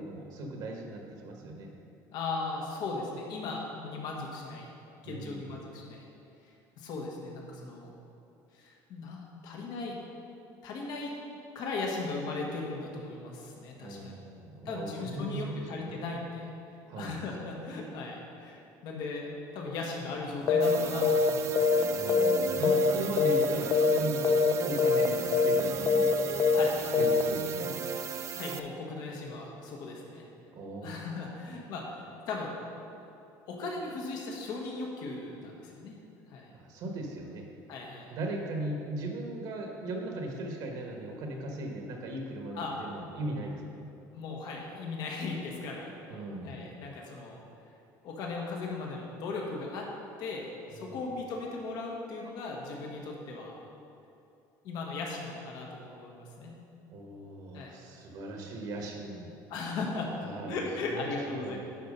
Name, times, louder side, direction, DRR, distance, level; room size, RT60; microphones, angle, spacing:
voice 1, 0.0-1.7 5.0-5.4 13.8-16.0 16.9-17.2 21.9-24.4 24.6-26.2 27.0-27.7 30.5-31.7 36.5-37.5 38.1-43.9 46.1-46.7 50.7-51.0 56.9-59.3 60.2-61.6, right 2 dB, 60° right, 1 dB, 1.3 m, -38 dB
voice 2, 2.1-4.7 5.0-6.0 6.8-7.9 8.5-10.0 10.6-11.1 11.5-14.1 14.6-16.5 17.0-21.9 22.9-23.0 26.5-26.9 28.3-30.2 30.8-32.5 33.5-35.9 36.3-36.5 37.7-38.1 42.5-42.8 44.1-45.9 46.4-47.4 48.0-49.9 50.2-53.6 54.6-56.5 57.5-57.7 59.5-61.6, left 3 dB, 60° left, -1 dB, 1.5 m, -37 dB
sound 1, 20.5-20.8 21.0-21.3 21.6-22.9 23.2-23.5 23.7-24.0 24.2-24.5 24.8-25.1 25.3-25.6 25.9-26.1 26.4-26.7 26.9-27.2, left 5 dB, 40° left, 0.5 m, -23 dB
sound 2, 20.6-28.6, right 7 dB, 40° right, 0.4 m, -37 dB
10.5 x 4.3 x 5.3 m, 2.7 s
cardioid pair, 135°, 8 cm